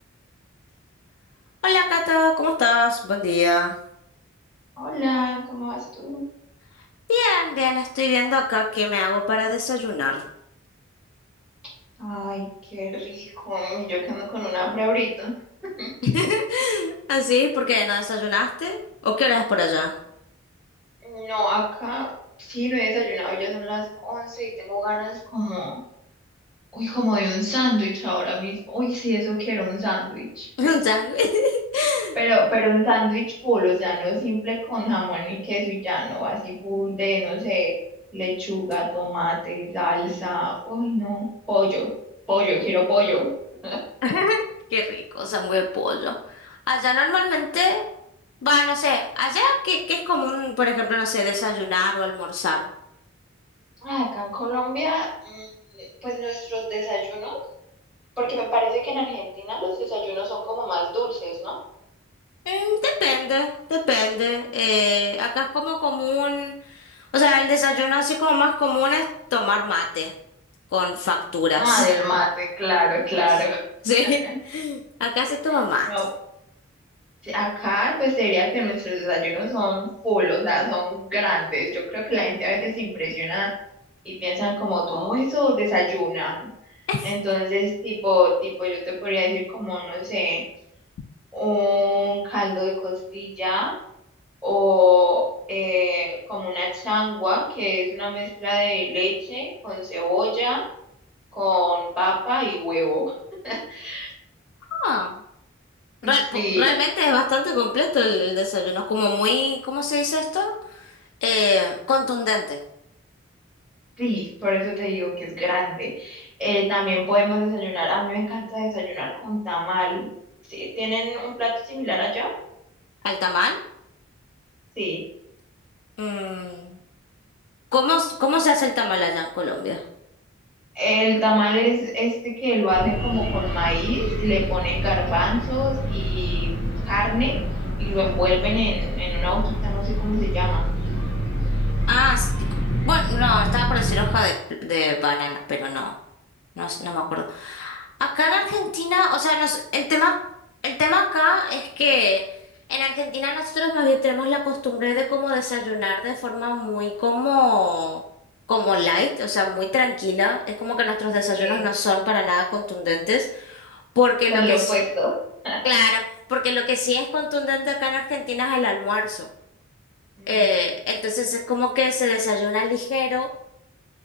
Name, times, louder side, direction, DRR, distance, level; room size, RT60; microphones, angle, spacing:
voice 1, 1.6-3.8 7.1-10.3 16.0-19.9 30.6-32.2 44.0-44.4 44.7-47.8 48.4-52.6 62.5-69.1 69.3-70.1 70.7-71.9 73.8-74.2 74.5-75.9 86.9-87.1 104.7-105.2 106.0-110.5 110.8-110.9 111.2-112.6 123.0-123.6 126.0-126.8 127.7-129.8 141.9-142.3 142.9-145.9 146.6-150.1 150.6-152.2 152.7-158.0 158.5-164.7 165.6-166.0 166.3-169.3 170.3-173.3, left 4 dB, 80° left, 2 dB, 0.3 m, -22 dB
voice 2, 4.8-6.2 12.0-15.3 15.8-15.9 21.0-22.1 22.4-25.7 26.7-30.7 32.1-37.7 38.1-41.9 42.3-43.3 43.6-43.8 53.8-55.5 55.7-57.4 58.2-61.5 71.5-73.6 74.2-74.4 75.9-76.0 77.2-83.5 84.0-86.5 87.0-90.4 91.3-93.7 94.4-95.2 95.5-100.6 101.3-103.1 103.4-104.1 106.0-106.7 114.0-120.1 120.5-122.3 124.8-125.0 130.7-136.6 136.8-137.3 137.8-140.6 161.3-161.6 164.3-165.1 165.4-165.6 170.2-170.4, left 1 dB, 5° right, -8 dB, 1.4 m, -24 dB
sound 1, 132.7-144.1, equal, 60° left, 1.0 m, -25 dB
4.1 x 2.5 x 2.4 m, 0.76 s
head